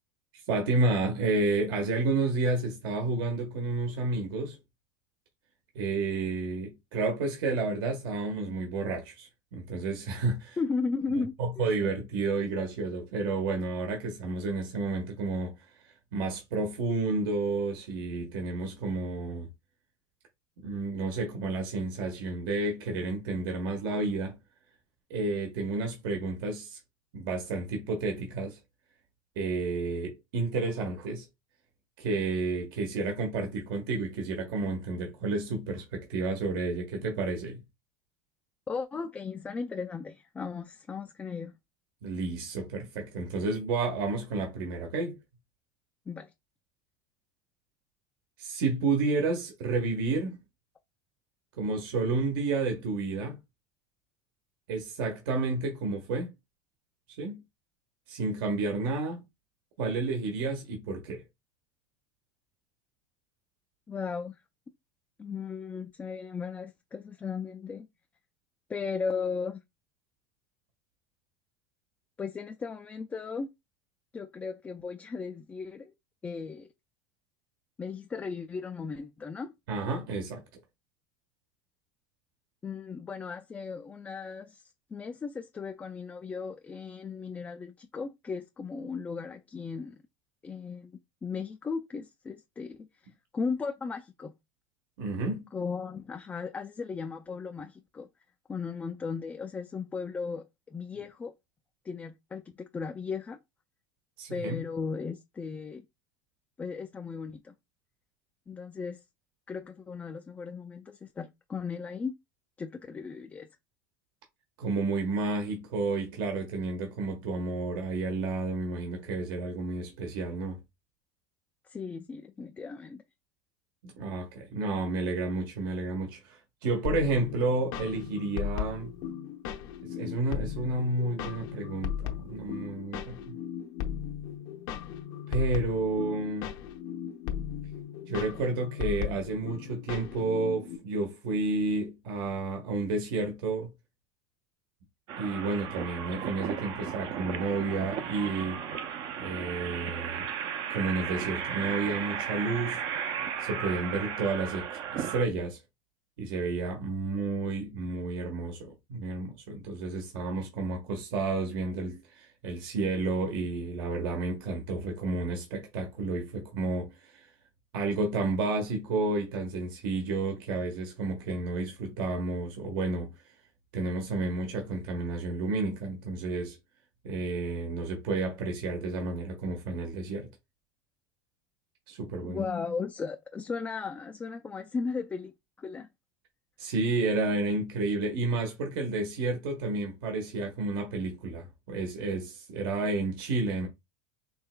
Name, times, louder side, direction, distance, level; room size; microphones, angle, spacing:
voice 1, 0.3-4.6 5.7-10.6 11.1-15.6 16.1-19.5 20.6-24.4 25.1-26.8 27.1-28.6 29.4-31.3 32.0-37.6 42.0-45.2 48.4-50.4 51.6-53.3 54.7-56.3 57.2-57.4 58.1-59.2 59.8-61.2 79.7-80.4 95.0-95.4 104.2-104.6 114.6-120.6 123.8-128.9 129.8-133.4 135.3-136.5 138.1-143.7 145.2-148.6 149.2-150.3 150.7-152.8 153.4-155.6 156.2-167.3 167.7-173.1 173.7-176.6 177.0-180.3 181.9-182.4 186.6-193.7, right 3 dB, 80° right, 1.3 m, -31 dB
voice 2, 10.6-11.7 38.7-41.5 46.1-46.3 63.9-64.4 65.2-67.9 68.7-69.6 72.2-73.5 74.1-75.9 76.2-76.7 77.8-79.5 82.6-90.0 90.4-90.9 91.2-92.9 93.3-94.3 95.5-98.1 98.5-101.3 101.8-103.4 104.3-105.8 106.6-107.5 108.5-109.0 109.5-112.1 112.6-113.5 121.7-123.0 182.2-185.9, left 5 dB, 10° left, 0.3 m, -36 dB
sound 1, 126.8-140.8, left 9 dB, 70° left, 0.9 m, -36 dB
sound 2, 145.1-155.2, right 8 dB, 40° right, 0.5 m, -35 dB
5.5 x 3.3 x 2.2 m
supercardioid pair, 160°, 12 cm